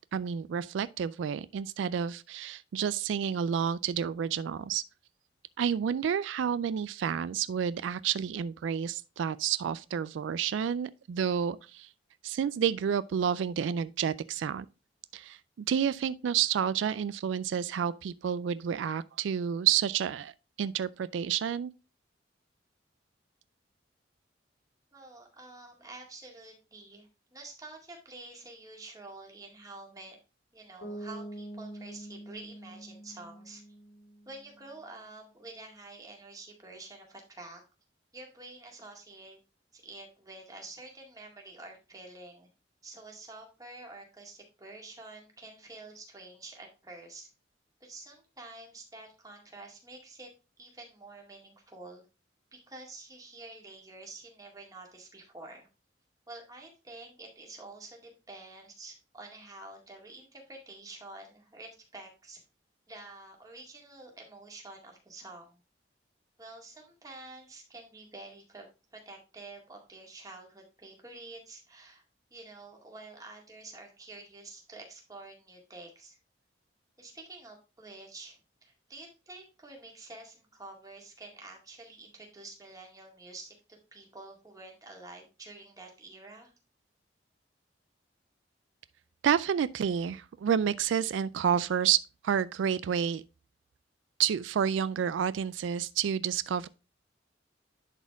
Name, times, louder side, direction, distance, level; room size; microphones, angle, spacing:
voice 1, 0.1-4.8 5.6-11.9 12.2-14.7 15.1-20.3 20.6-21.7 89.2-93.2 94.2-96.7, right 8 dB, 85° right, 0.3 m, -30 dB
voice 2, 24.9-30.2 30.5-33.6 34.3-37.6 38.1-39.4 39.7-42.5 42.8-47.3 47.8-50.3 50.6-52.0 52.5-55.7 56.3-62.4 62.9-65.6 66.4-68.7 68.9-72.0 72.3-76.2 77.0-83.6 83.9-86.5, right 2 dB, 20° right, 2.0 m, -48 dB
Bass guitar, 30.8-34.7, right 1 dB, 90° left, 2.1 m, -45 dB
11.0 x 4.2 x 3.5 m
head